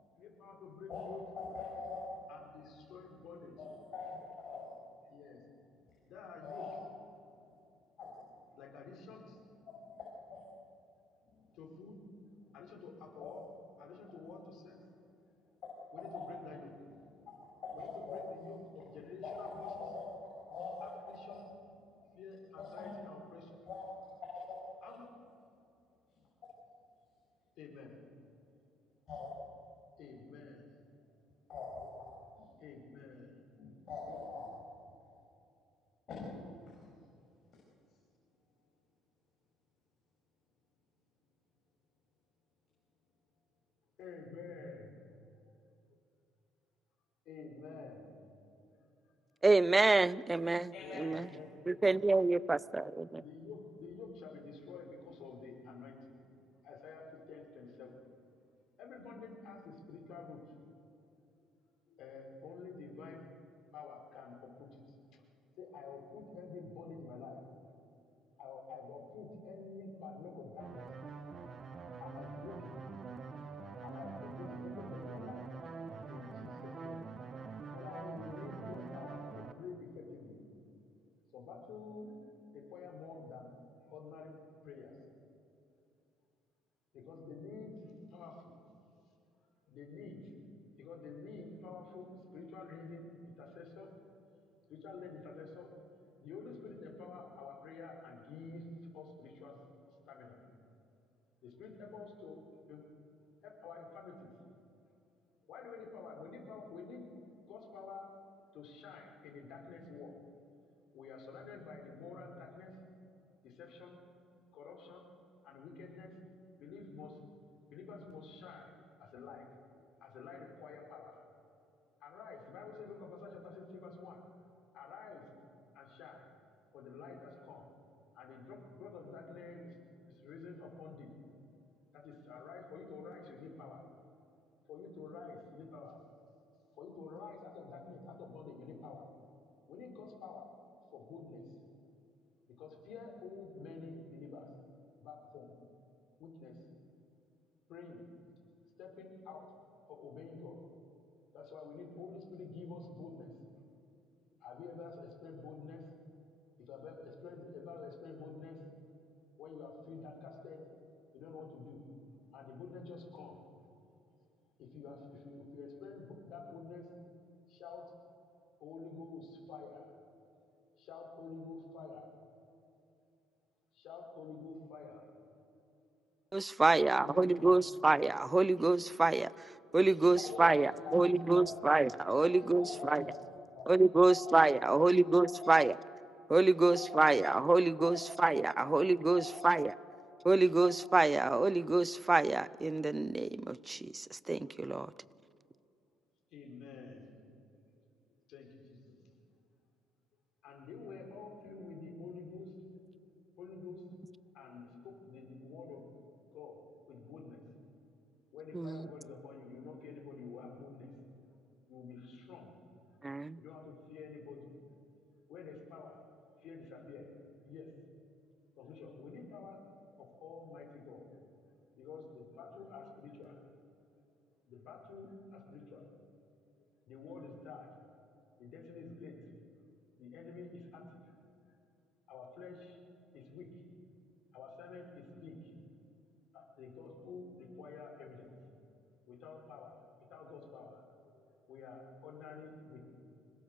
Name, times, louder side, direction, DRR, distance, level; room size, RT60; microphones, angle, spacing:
voice 1, 0.2-1.3 2.3-3.7 5.1-5.4 6.0-6.7 8.6-9.4 11.5-12.0 12.4-13.4 13.8-14.8 15.9-16.7 17.7-19.7 20.8-21.4 22.1-23.5 24.8-25.1 27.6-28.0 30.0-30.7 32.6-33.4 44.0-44.9 47.3-48.1 50.8-52.1 53.1-56.2 56.6-58.0 58.8-60.8 61.4-61.5 61.9-63.2 63.7-64.8 65.6-67.4 68.4-70.9 72.0-72.7 73.8-75.5 76.1-77.0 77.7-80.4 81.3-82.1 82.5-83.5 83.9-84.4 84.6-84.9 86.9-87.8 88.1-88.6 89.7-90.3 90.8-93.9 94.7-95.7 96.2-98.7 98.9-99.6 100.0-100.4 101.4-102.8 103.4-104.3 105.5-107.1 107.5-108.1 108.5-110.2 110.9-112.8 113.4-114.0 114.5-115.0 115.4-116.1 116.6-117.2 117.7-118.7 119.0-119.5 120.0-121.3 122.0-124.2 124.7-125.3 125.7-126.3 126.7-127.6 128.1-129.7 130.1-131.1 131.9-133.8 134.7-136.0 136.8-139.1 139.7-140.5 140.9-141.4 142.5-144.5 145.0-145.6 146.2-146.6 147.7-148.0 148.8-149.5 149.9-150.6 151.3-153.3 154.4-155.8 156.6-158.6 159.4-160.6 161.1-161.8 162.3-163.4 164.6-166.9 167.5-167.9 168.6-169.9 170.8-172.1 173.7-175.1 176.7-177.6 180.0-181.6 182.5-183.1 194.3-194.5 196.3-197.1 198.3-198.8 200.4-202.6 203.4-203.8 204.3-205.9 206.3-206.6 206.9-207.4 208.3-210.9 211.7-212.5 213.4-214.5 215.3-216.0 216.4-217.1 217.4-217.7 218.6-219.6 220.0-221.1 221.8-223.4 224.5-225.9 226.9-227.7 228.4-229.2 230.0-231.0 232.1-232.8 233.1-233.5 234.3-235.5 236.3-238.3 239.1-239.8 240.1-241.2 241.5-242.8, left 4 dB, 65° left, 0 dB, 5.3 m, -49 dB
voice 2, 1.4-2.2 3.6-4.7 6.4-6.7 8.0-8.2 9.7-10.0 10.3-10.4 13.2-13.4 16.1-16.3 17.2-18.2 19.2-20.0 20.4-20.9 21.3-21.4 22.6-22.9 23.7-23.9 24.5-24.6 29.1-29.3 31.5-32.2 33.6-34.5 35.0-35.2 36.1-36.2 50.7-51.1 180.2-180.5 180.8-180.9 181.3-181.7 182.2-183.2 183.6-183.7 184.1-184.3 185.1-185.5 186.6-187.1 187.8-188.0 188.6-188.7 189.1-189.5, left 5 dB, 45° left, -4 dB, 6.6 m, -44 dB
voice 3, 49.4-51.3 51.7-53.2 176.3-183.0 183.7-185.8 186.3-189.7 190.2-194.9 208.5-208.9 213.0-213.4, right 3 dB, 15° right, 20 dB, 0.4 m, -28 dB
sound 1, 70.6-79.5, right 5 dB, 35° right, 1.2 m, -46 dB
26.0 x 21.5 x 6.9 m, 2.7 s
cardioid pair, 135°, 0 cm